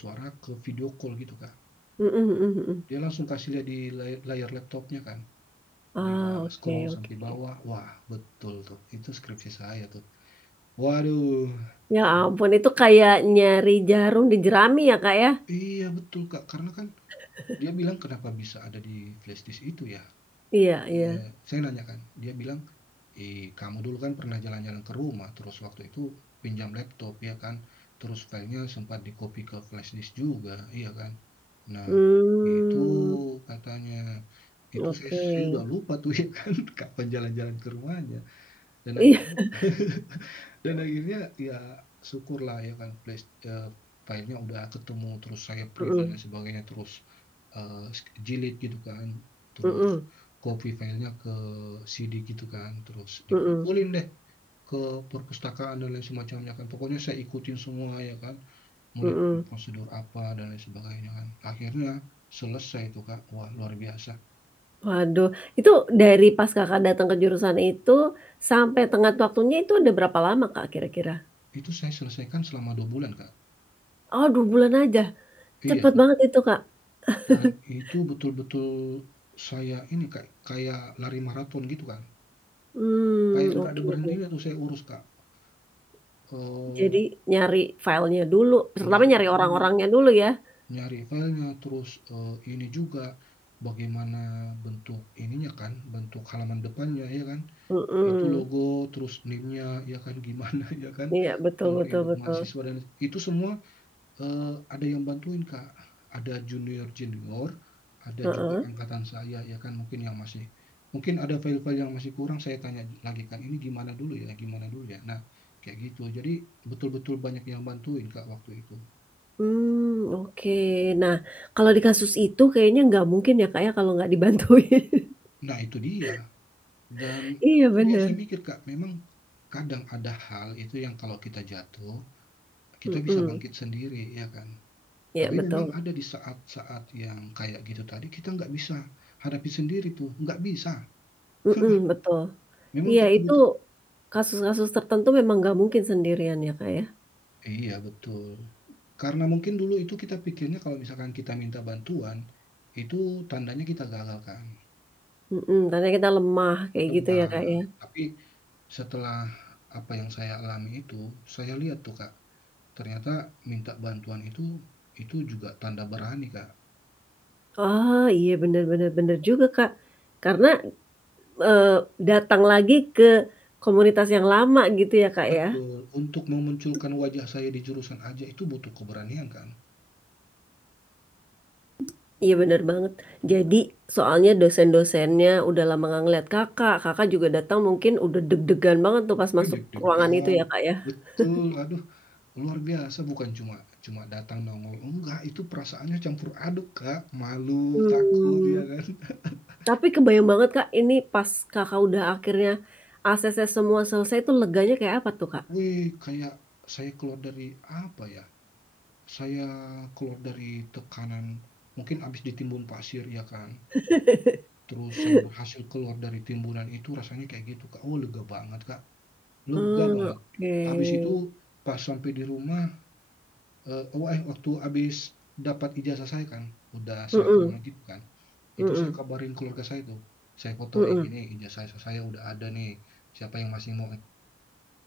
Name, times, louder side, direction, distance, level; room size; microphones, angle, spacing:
voice 1, 0.0-1.5 2.9-5.2 6.0-10.0 10.3-10.4 10.8-11.8 12.1-12.3 15.5-16.9 17.6-20.1 20.9-22.6 23.1-26.1 26.4-31.2 31.7-32.0 32.4-34.5 34.7-43.7 44.1-47.2 47.5-49.2 49.6-49.8 50.4-53.2 53.5-54.1 54.7-58.6 58.9-59.1 59.5-62.0 62.3-64.2 71.5-73.3 75.6-75.9 77.3-79.0 79.4-82.1 83.3-85.0 86.3-87.0 88.8-89.7 90.7-93.1 93.6-97.4 98.0-103.8 104.2-107.6 108.0-110.5 110.9-115.2 115.6-118.8 125.4-126.3 126.9-127.4 127.8-129.0 129.5-132.1 132.8-134.6 135.2-140.9 141.5-141.8 142.7-143.3 147.4-152.3 152.7-154.6 156.9-157.6 157.9-158.2 158.7-162.1 162.8-164.6 165.0-166.5 175.3-179.5 189.4-190.4 190.8-192.1 192.4-199.7 205.5-206.4 206.7-208.3 209.1-211.4 211.8-213.6 214.7-218.8 219.5-220.2 220.6-221.3 221.7-222.8 223.6-225.1 225.4-227.6 227.9-228.0 228.6-230.0 230.4-232.8 233.1-234.0, left 1 dB, 50° left, 1.5 m, -33 dB
voice 2, 2.0-2.8 6.0-7.0 11.9-15.4 17.5-17.6 20.5-21.2 31.9-33.2 34.8-35.6 39.0-39.6 45.8-46.1 49.6-50.0 53.3-53.7 59.0-59.4 64.8-68.1 68.5-71.2 74.1-75.1 75.8-76.6 77.1-77.5 82.7-84.1 86.8-90.4 97.7-98.4 101.1-102.5 108.2-108.6 119.4-125.0 126.0-126.2 127.0-128.2 132.9-133.4 135.1-135.7 141.4-142.3 142.9-143.5 144.1-146.9 155.3-157.7 167.6-169.7 170.2-170.7 171.4-173.3 173.6-175.6 181.8-181.9 182.2-182.9 183.2-189.5 189.8-190.8 197.7-198.6 199.7-202.6 203.0-205.4 213.7-214.4 214.9-215.2 219.6-220.1 220.4-221.1 227.1-227.5 228.6-228.9 230.7-231.1, right 1 dB, 10° right, 0.5 m, -20 dB
9.1 x 4.4 x 7.1 m
head